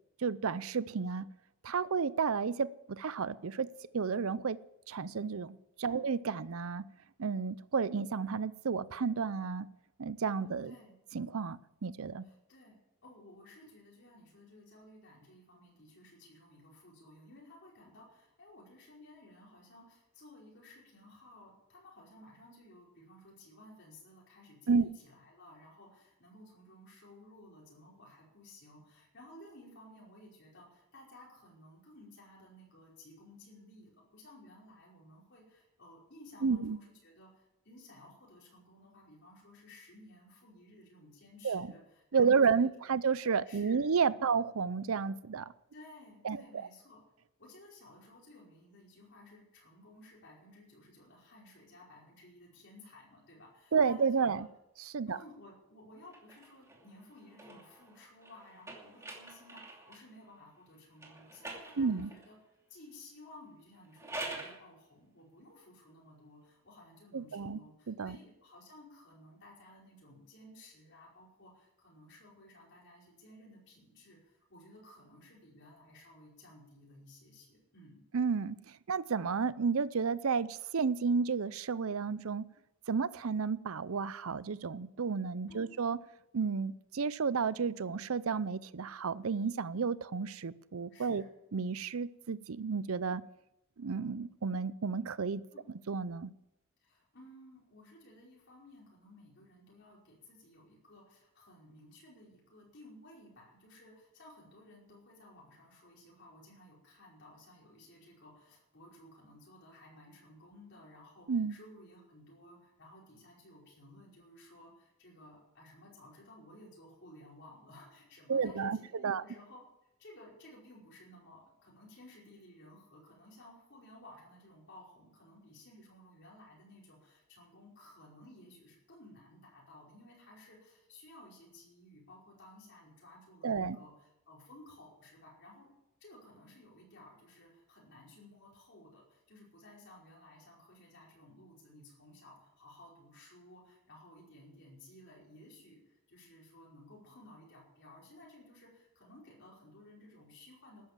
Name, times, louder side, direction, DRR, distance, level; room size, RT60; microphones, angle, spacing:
voice 1, 0.2-1.3 1.6-3.7 3.9-4.6 4.9-6.9 7.2-9.7 10.0-10.7 11.1-12.2 24.7-24.9 36.4-36.8 41.4-41.7 42.1-45.5 46.2-46.4 53.7-54.5 54.8-55.2 61.8-62.1 67.1-67.6 67.9-68.2 78.1-82.5 82.9-86.0 86.3-91.2 91.5-93.2 93.8-95.4 95.9-96.3 111.3-111.6 118.3-118.8 119.0-119.2 133.4-133.8, right 5 dB, 70° right, 18 dB, 0.6 m, -31 dB
voice 2, 10.6-10.9 12.2-12.8 13.0-43.0 43.5-43.8 44.2-44.3 45.7-47.0 47.4-54.4 55.1-62.4 62.7-78.0 85.5-85.7 90.9-91.3 95.5-95.6 96.8-119.6 120.0-135.7 136.0-150.9, left 1 dB, 50° left, -4 dB, 5.2 m, -56 dB
sound 1, 56.1-60.1 61.0-62.3 63.8-64.6, right 2 dB, 15° right, 2.6 m, -46 dB
13.5 x 10.5 x 7.4 m, 0.87 s
head